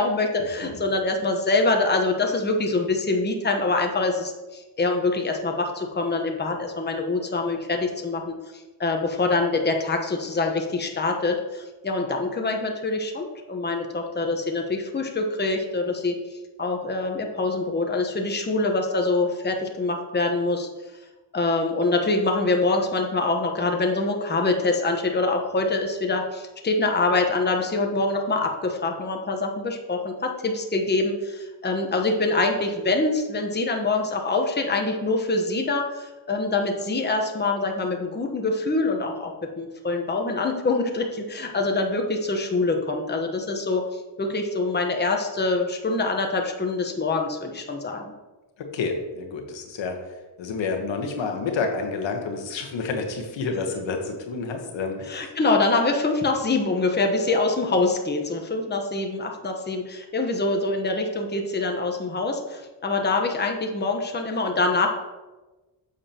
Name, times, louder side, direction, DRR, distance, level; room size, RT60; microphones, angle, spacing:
voice 1, 0.0-8.3 8.8-16.2 16.6-20.7 21.3-48.1 55.1-64.9, left 3 dB, 20° left, 2 dB, 1.1 m, -25 dB
voice 2, 48.6-50.0 50.4-55.3, left 4 dB, 75° left, 3 dB, 1.3 m, -29 dB
8.5 x 6.8 x 2.9 m, 1.2 s
cardioid pair, 75°, 45 cm